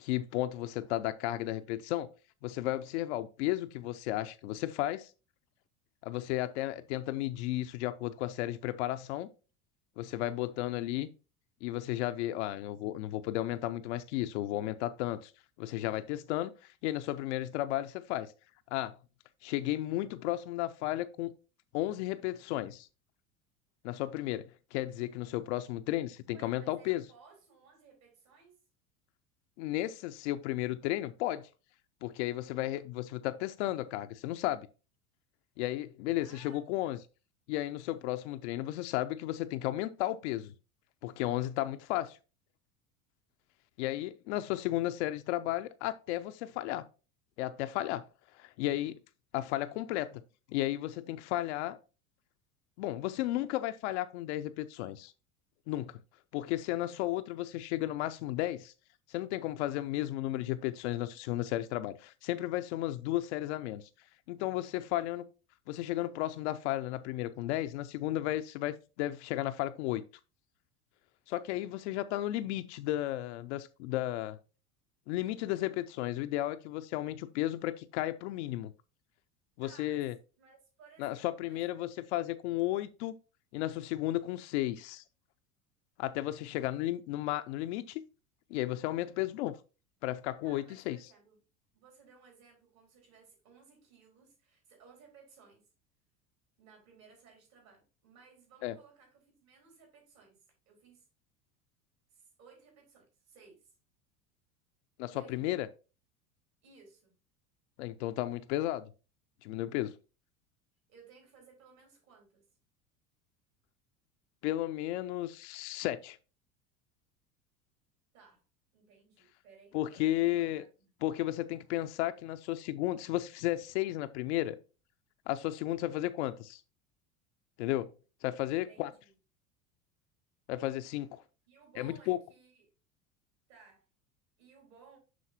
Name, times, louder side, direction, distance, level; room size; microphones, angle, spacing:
voice 1, 0.0-2.1 2.4-5.1 6.0-9.3 10.0-11.1 11.6-15.3 15.6-16.5 16.8-18.3 18.7-18.9 19.4-21.3 21.7-22.9 23.8-27.0 29.6-31.5 32.0-34.7 35.6-37.0 37.5-40.5 41.0-42.2 43.8-46.8 47.4-48.1 48.4-49.0 49.3-50.2 50.5-51.8 52.8-55.1 55.7-56.0 56.3-58.7 59.1-63.8 64.3-65.3 65.7-70.0 71.3-74.4 75.1-78.7 79.6-80.2 81.0-83.1 83.5-85.0 86.0-88.0 88.5-89.6 90.0-91.0 98.6-98.8 105.0-105.7 107.8-108.9 109.4-109.9 114.4-116.2 119.7-120.6 121.0-124.6 125.3-126.6 127.6-127.9 128.2-128.9 130.5-131.2 131.8-132.2, left 15 dB, 50° left, 0.6 m, -34 dB
voice 2, 26.3-28.6 36.1-37.0 79.6-80.1 80.4-82.1 90.4-91.4 91.7-95.7 96.6-101.1 102.1-103.8 105.0-105.5 106.6-107.1 110.9-112.4 118.1-118.4 118.7-120.9 128.5-129.2 131.5-132.7 133.5-133.9 134.4-135.0, right 5 dB, 60° right, 4.0 m, -59 dB
11.0 x 3.8 x 2.8 m
figure-of-eight pair, 75°, 45 cm